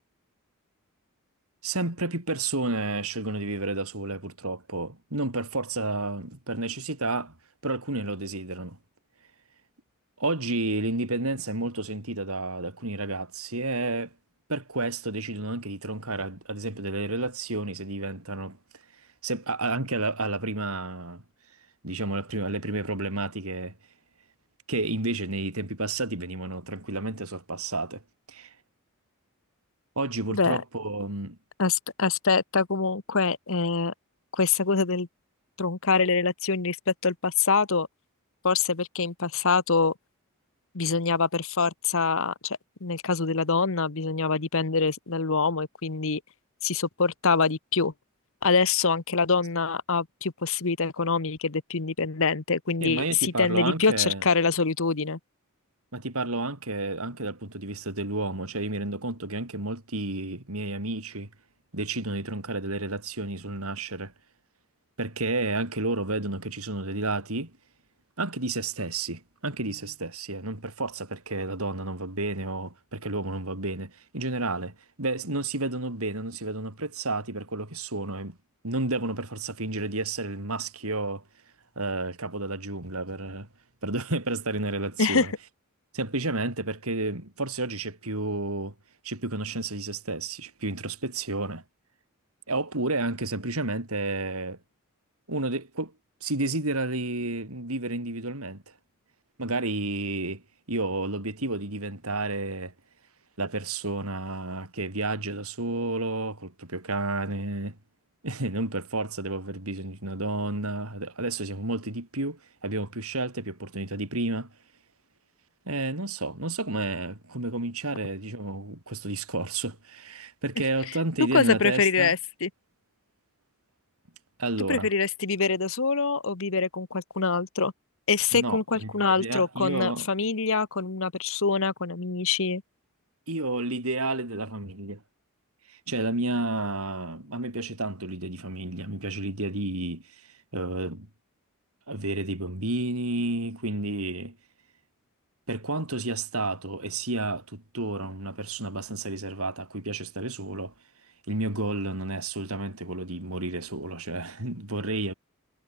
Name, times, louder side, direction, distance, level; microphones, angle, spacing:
voice 1, 1.6-7.3 7.6-8.8 10.2-14.1 14.5-18.6 19.2-21.2 21.8-23.7 24.7-28.0 28.3-28.5 30.0-31.4 52.8-54.2 55.9-61.3 61.7-64.1 65.0-67.5 68.2-74.7 75.0-78.4 78.6-81.2 81.7-83.5 83.8-85.3 85.9-88.7 89.0-91.6 92.5-94.6 95.3-95.9 96.2-98.6 99.4-100.4 100.7-102.7 103.4-107.8 108.2-114.5 115.7-122.1 124.4-124.9 128.3-130.1 133.3-135.0 135.7-140.2 140.5-141.1 141.9-144.4 145.5-150.7 151.3-155.1, right 2 dB, 75° right, 5.1 m, -31 dB
voice 2, 30.3-30.6 31.6-33.9 34.3-35.1 35.6-37.9 38.4-39.9 40.7-46.2 46.6-47.9 48.4-55.2 85.0-85.3 121.3-122.5 124.7-127.7 128.1-132.6, left 4 dB, 65° left, 1.2 m, -25 dB
head